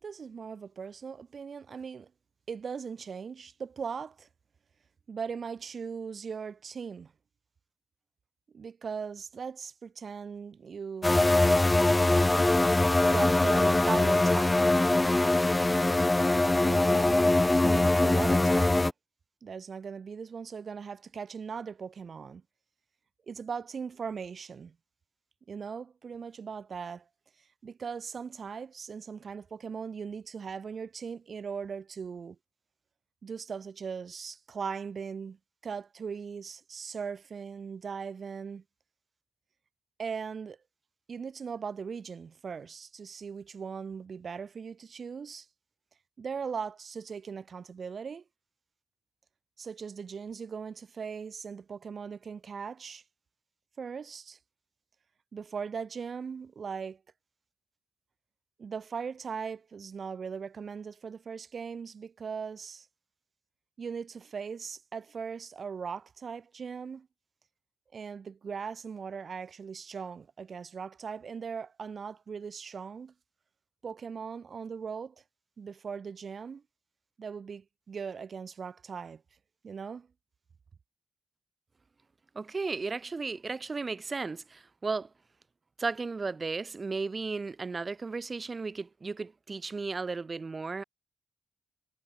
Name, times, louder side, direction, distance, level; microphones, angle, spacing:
voice 1, 0.0-2.1 2.5-4.3 5.1-7.1 8.5-11.3 13.1-14.8 16.6-18.8 19.4-22.4 23.3-24.8 25.5-27.1 27.6-32.4 33.2-35.4 35.6-38.6 40.0-40.6 41.1-45.5 46.2-48.2 49.6-53.0 53.8-54.4 55.3-57.0 58.6-62.9 63.8-67.1 67.9-73.1 73.8-75.2 75.6-76.6 77.2-79.2 79.6-80.1, right 6 dB, 45° right, 7.0 m, -39 dB
sound 1, 11.0-18.9, left 2 dB, 15° left, 1.8 m, -23 dB
voice 2, 82.4-85.1 85.8-90.8, right 4 dB, 30° right, 3.7 m, -34 dB
wide cardioid pair, 145°, 0 cm